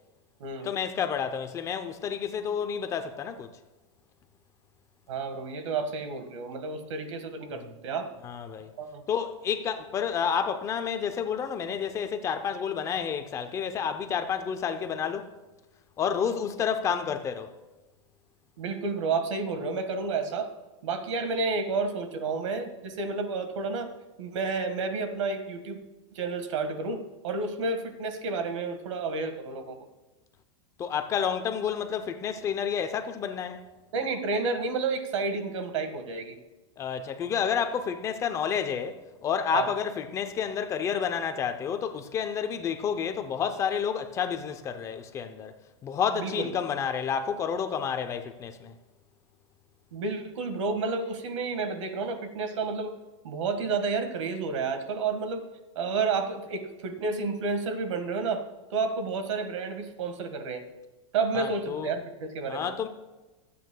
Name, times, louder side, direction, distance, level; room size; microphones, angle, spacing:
voice 1, 0.6-3.5 7.5-7.7 8.2-8.7 9.1-15.3 16.0-17.5 30.8-33.6 36.8-45.5 45.8-48.7 61.3-61.9 62.5-62.9, left 7 dB, 20° left, 0.6 m, -30 dB
voice 2, 5.1-8.1 8.8-9.0 18.6-20.5 20.8-23.9 24.2-25.8 26.1-29.8 33.9-36.4 39.5-39.7 46.2-46.5 49.9-52.9 53.2-55.4 55.7-60.6 61.1-62.7, right 4 dB, 90° right, 1.7 m, -30 dB
25.0 x 8.5 x 2.3 m
supercardioid pair, 165°, 15 cm